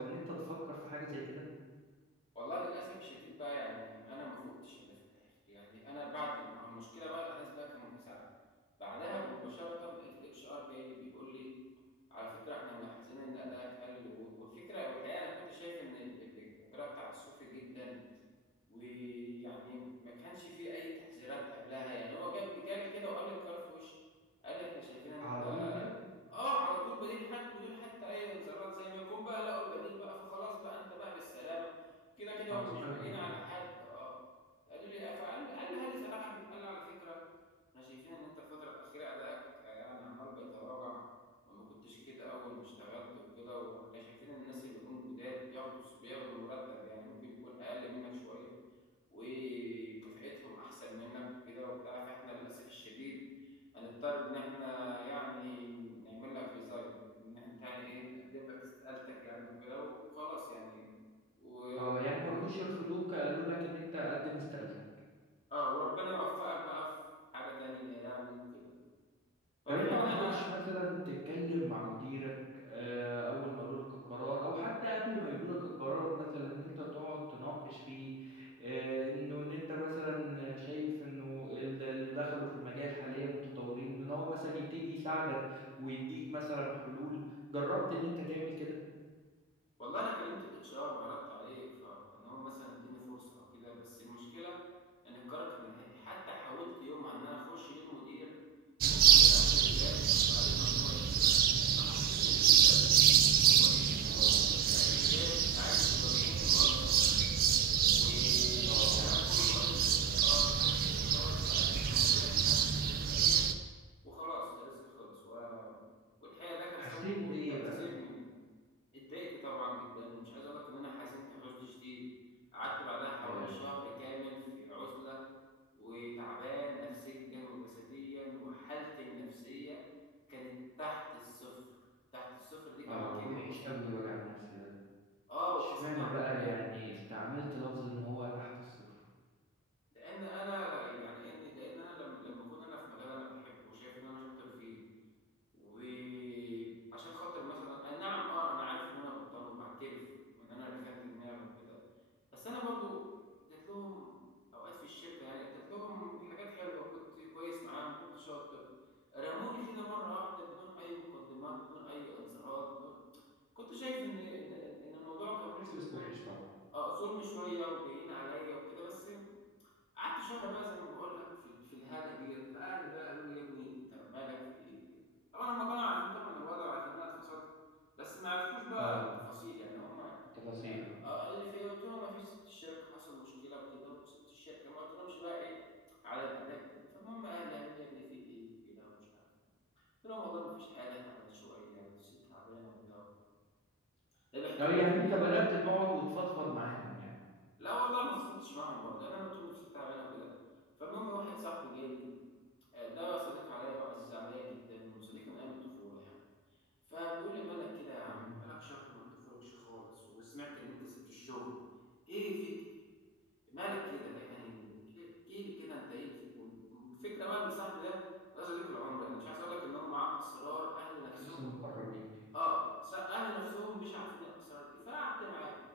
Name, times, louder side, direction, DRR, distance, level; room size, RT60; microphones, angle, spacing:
voice 1, 0.0-1.4 25.2-25.9 32.5-33.2 61.8-64.7 69.7-87.2 87.5-88.8 104.0-105.0 108.7-109.1 116.8-117.8 123.2-123.5 132.9-134.7 135.8-138.8 165.7-166.4 178.8-179.1 180.4-181.0 194.6-197.1 208.1-208.3 221.2-222.0, equal, 30° right, -7 dB, 1.8 m, -39 dB
voice 2, 2.3-5.2 5.5-8.2 8.8-11.5 12.1-18.0 18.7-23.9 24.4-25.9 26.3-31.7 32.2-34.1 34.7-37.2 37.7-39.4 39.6-41.0 41.5-48.5 49.1-53.2 53.7-60.9 61.4-62.5 65.5-66.9 67.3-68.7 69.6-70.4 89.8-94.6 95.0-98.4 98.9-101.4 101.8-103.9 104.7-107.3 107.9-113.4 114.0-115.8 116.2-118.3 118.9-122.0 122.5-125.2 125.7-129.8 130.3-130.5 130.8-131.5 132.1-133.9 135.3-136.1 139.9-144.8 145.5-150.0 150.3-151.8 152.3-153.0 153.5-154.2 154.5-158.6 159.1-163.0 163.6-166.2 166.7-169.3 169.9-175.0 175.3-177.4 178.0-180.1 180.6-184.0 184.3-185.5 186.0-186.7 186.9-189.0 190.0-193.0 194.3-195.2 197.6-200.3 200.8-202.1 202.7-206.2 206.9-211.6 212.1-212.5 213.5-218.0 218.3-221.5 222.3-225.5, left 1 dB, 30° left, -8 dB, 2.5 m, -44 dB
sound 1, 98.8-113.5, right 8 dB, 45° right, 0.4 m, -27 dB
6.0 x 5.7 x 5.8 m, 1.4 s
head